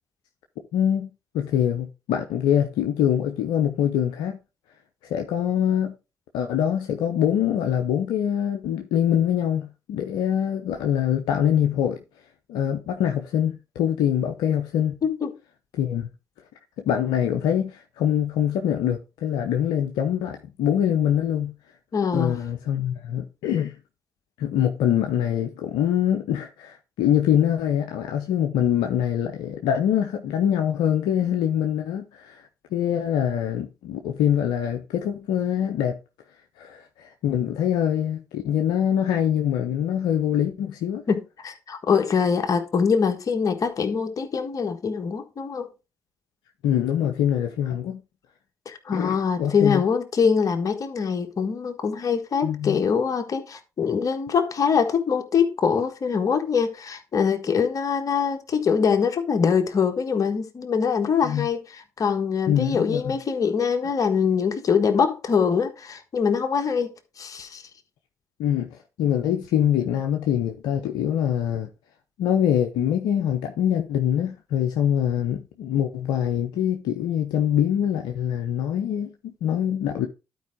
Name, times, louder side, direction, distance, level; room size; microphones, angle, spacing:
voice 1, 0.7-4.4 5.0-5.9 6.3-12.0 12.5-14.9 15.7-16.1 16.9-21.5 22.1-23.8 24.4-36.0 36.6-41.0 46.6-48.0 48.9-49.8 52.4-52.8 61.2-61.5 62.5-63.2 68.4-71.7 72.2-80.1, left 9 dB, 75° left, 0.8 m, -24 dB
voice 2, 21.9-22.3 41.1-45.7 48.6-66.9 67.2-67.6, left 6 dB, 50° left, 1.5 m, -23 dB
12.0 x 4.8 x 3.6 m
hypercardioid pair, 40°, 7 cm